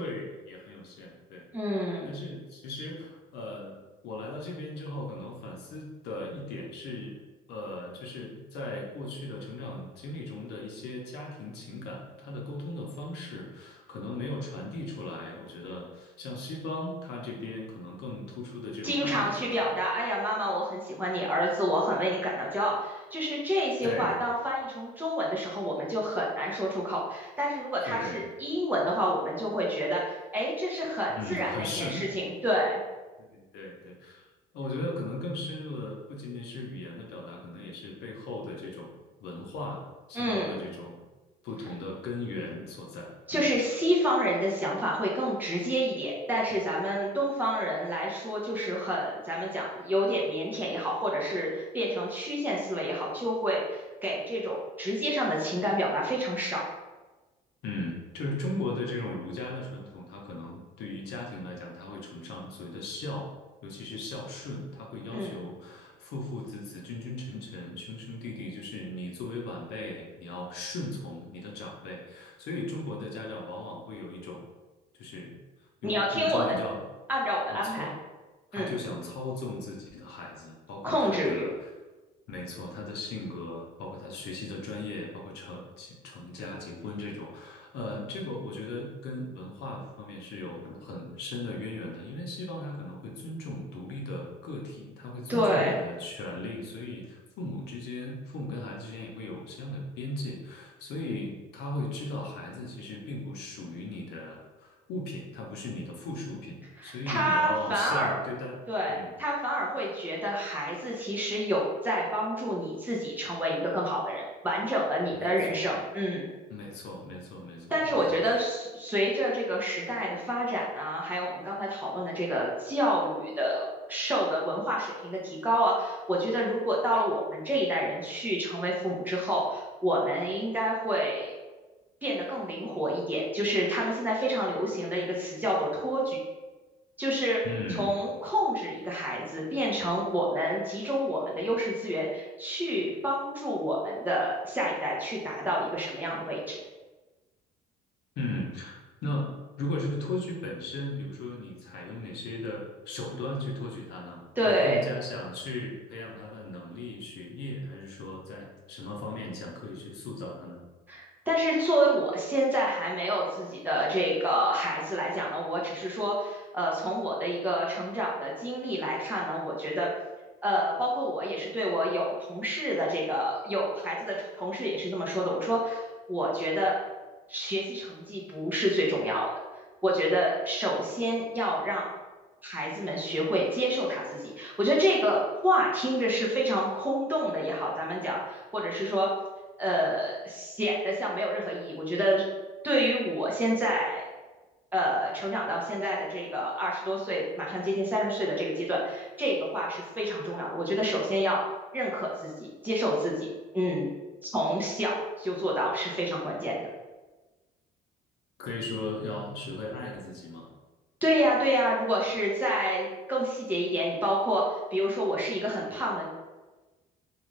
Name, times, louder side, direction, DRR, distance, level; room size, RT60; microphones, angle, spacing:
voice 1, 0.0-1.4 2.0-3.8 4.0-7.2 7.5-19.3 19.6-19.7 23.8-24.2 27.9-28.3 31.1-32.0 33.3-34.3 34.5-41.0 41.4-43.5 57.6-63.3 63.6-74.4 74.9-75.3 75.8-76.8 77.5-77.9 78.5-81.7 82.3-108.6 108.9-109.1 115.1-115.6 116.5-118.0 118.2-118.5 137.4-137.9 148.2-160.6 208.4-210.5, left 2 dB, 80° left, 0 dB, 0.7 m, -37 dB
voice 2, 1.5-2.1 18.8-32.8 40.1-40.6 43.3-56.6 65.1-65.4 75.8-76.6 77.1-77.9 78.5-78.8 80.8-81.4 95.3-95.7 106.8-108.2 108.7-116.3 117.7-131.3 132.0-136.2 137.0-137.4 137.7-146.6 154.4-154.8 160.9-169.9 170.4-176.8 177.3-179.3 179.8-181.9 182.4-189.1 189.6-192.2 192.6-194.0 194.7-201.4 201.7-203.3 203.5-203.9 204.2-206.6 211.0-216.1, equal, 10° right, -4 dB, 0.7 m, -29 dB
2.5 x 2.3 x 3.1 m, 1.2 s
cardioid pair, 110°, 17 cm